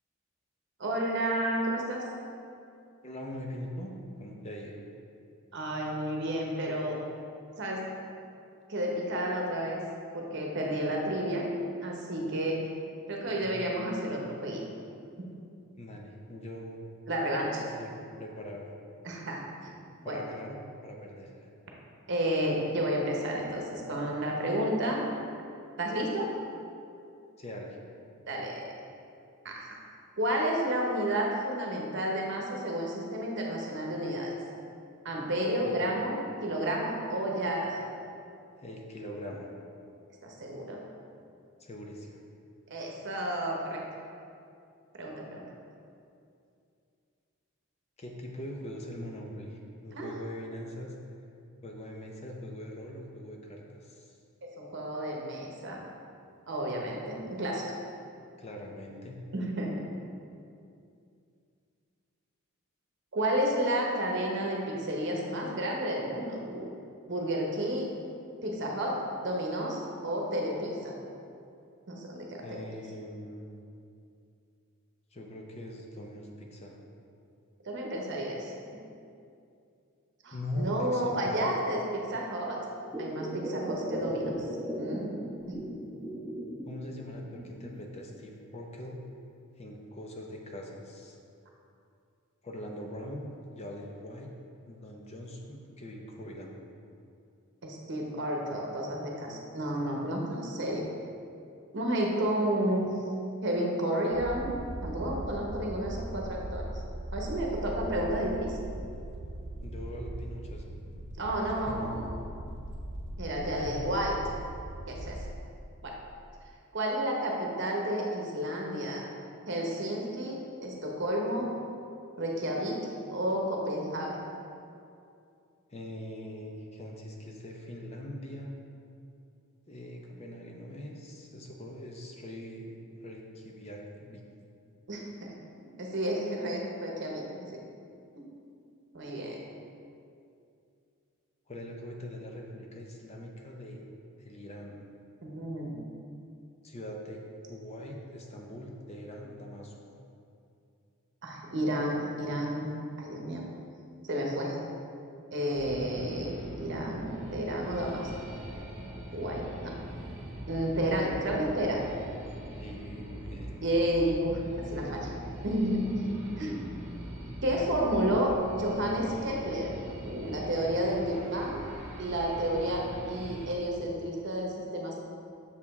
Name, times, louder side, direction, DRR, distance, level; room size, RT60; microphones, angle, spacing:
voice 1, 0.8-2.0 5.5-7.0 7.6-7.9 8.7-9.8 10.1-11.5 11.8-12.6 13.1-14.6 15.2-15.3 17.1-17.6 19.0-19.5 20.1-20.2 22.1-25.0 25.8-26.3 28.3-28.6 29.4-29.8 30.2-34.3 35.0-36.1 36.4-37.8 40.2-40.8 42.7-43.8 44.9-45.5 49.9-50.2 54.4-55.8 56.5-57.6 59.3-59.9 63.1-66.7 67.1-67.9 68.4-69.0 69.2-71.0 71.9-72.6 77.6-78.5 80.2-82.6 83.0-84.4 84.8-85.2 85.5-85.6 97.6-100.8 101.7-102.9 103.4-104.5 104.8-106.7 107.1-108.6 111.2-112.1 113.2-114.2 114.9-115.3 115.8-116.0 116.7-119.0 119.5-121.5 122.2-122.8 123.1-124.2 134.9-135.3 135.6-137.5 138.1-138.3 138.9-139.4 145.2-145.8 151.2-152.7 153.0-153.4 154.0-154.6 155.3-158.1 159.1-159.7 160.5-161.9 163.6-165.1 165.4-166.1 166.4-166.6 167.4-168.3 168.6-169.7 170.0-171.6 172.0-175.0, right 1 dB, 55° right, -1 dB, 0.9 m, -31 dB
voice 2, 3.0-3.9 4.2-4.8 13.4-13.5 15.8-16.8 17.6-18.7 20.0-21.5 27.4-27.8 35.6-35.8 38.6-39.5 41.6-42.2 48.0-50.9 51.6-54.2 58.4-59.2 72.4-73.6 75.1-76.8 80.3-81.5 86.6-89.0 89.6-91.2 92.4-94.3 94.7-96.6 107.5-107.7 109.6-110.8 111.7-112.0 113.5-113.8 125.7-128.5 129.7-134.2 141.5-143.9 144.2-144.9 146.6-147.2 147.5-150.0 162.6-163.7, left 1 dB, 30° left, 0 dB, 0.6 m, -42 dB
sound 1, 82.8-85.0 85.3-86.7 87.1-88.0 88.6-88.7, right 1 dB, 5° right, 0.8 m, -36 dB
sound 2, 104.1-115.3, right 1 dB, 80° right, 0.8 m, -40 dB
sound 3, 155.5-173.6, right 1 dB, 30° right, 1.1 m, -42 dB
6.8 x 5.0 x 3.5 m, 2.5 s
head